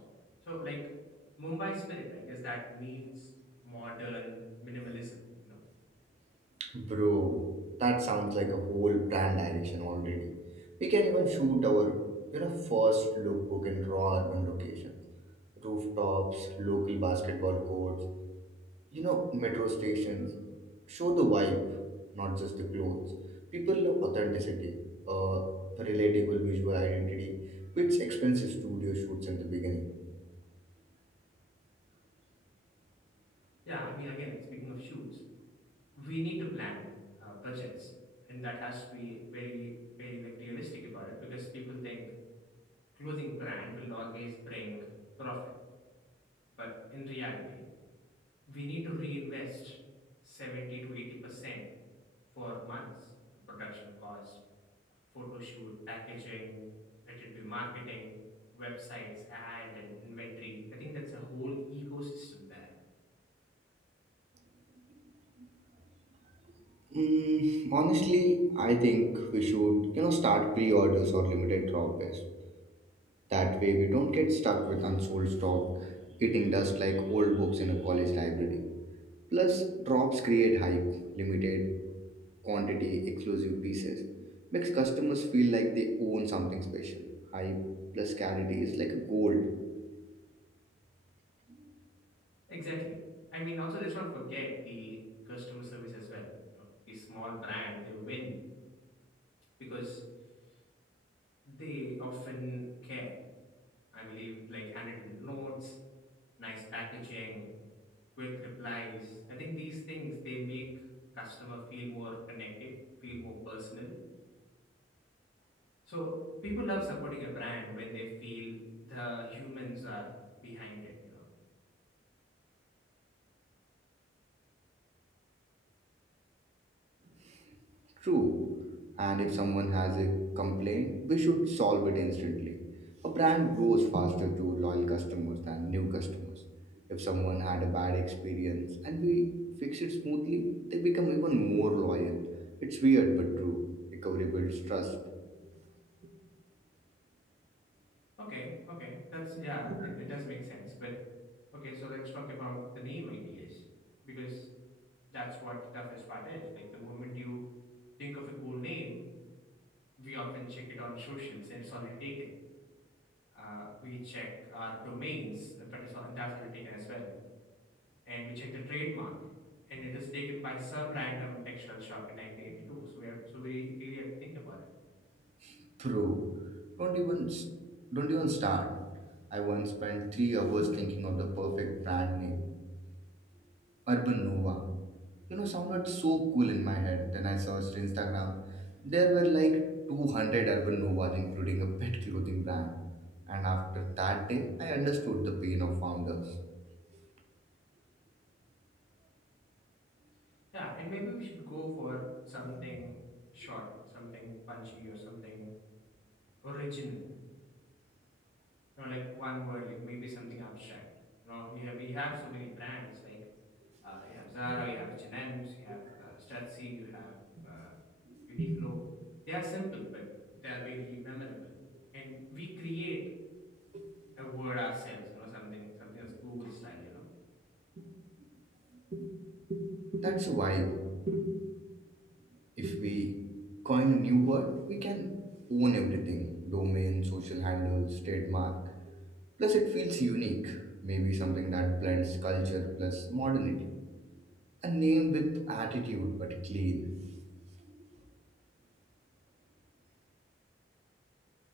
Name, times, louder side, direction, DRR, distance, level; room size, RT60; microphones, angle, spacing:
voice 1, 0.4-0.8 1.4-3.3 3.6-5.2 5.4-5.6 33.7-35.2 36.0-36.9 37.2-37.9 38.3-39.7 40.0-42.0 42.9-44.9 45.2-45.4 46.6-47.6 48.5-49.8 50.2-51.6 52.4-53.1 53.5-54.4 55.1-56.7 57.0-58.1 58.5-62.7 92.5-93.0 93.3-95.0 95.2-96.3 96.5-98.4 99.6-100.0 101.4-103.1 103.9-105.7 106.4-107.5 108.2-110.7 111.1-112.7 113.0-114.0 115.9-116.2 116.4-120.1 120.4-121.2 148.2-151.0 151.5-153.6 154.0-154.4 155.1-157.4 158.0-159.0 160.0-162.3 163.3-167.1 168.0-169.1 169.7-174.6 200.5-202.9 203.3-203.7 203.9-205.5 206.4-207.0 208.8-210.8 211.2-213.2 213.8-217.2 217.4-217.7 218.3-218.8 219.3-220.0 220.4-221.5 221.9-223.0 224.2-227.0, equal, 80° left, -12 dB, 1.3 m, -42 dB
voice 2, 6.6-7.4 7.8-10.3 10.8-12.0 12.3-14.9 15.6-18.0 18.9-20.3 20.9-21.7 22.1-23.0 23.5-24.8 25.1-25.5 25.8-27.4 27.7-29.9 66.9-72.2 73.3-75.9 76.2-78.6 79.3-80.9 81.1-81.7 82.4-84.0 84.5-87.6 87.9-89.6 91.6-91.7 127.2-127.3 128.0-128.6 129.0-132.6 133.0-136.3 136.9-139.3 139.6-142.2 142.6-143.6 143.9-145.0 149.6-149.9 175.4-177.5 177.9-178.8 179.1-182.5 183.9-184.7 185.3-189.6 189.9-192.7 193.3-196.3 217.4-217.5 218.2-218.5 223.7-224.2 227.8-227.9 228.9-229.1 229.5-229.6 229.9-230.7 231.1-231.2 232.6-233.1 233.6-235.1 235.5-238.6 239.4-243.7 244.6-247.2 247.7-247.8, right 2 dB, 35° right, 6 dB, 0.4 m, -30 dB
3.5 x 2.5 x 3.8 m, 1.2 s
head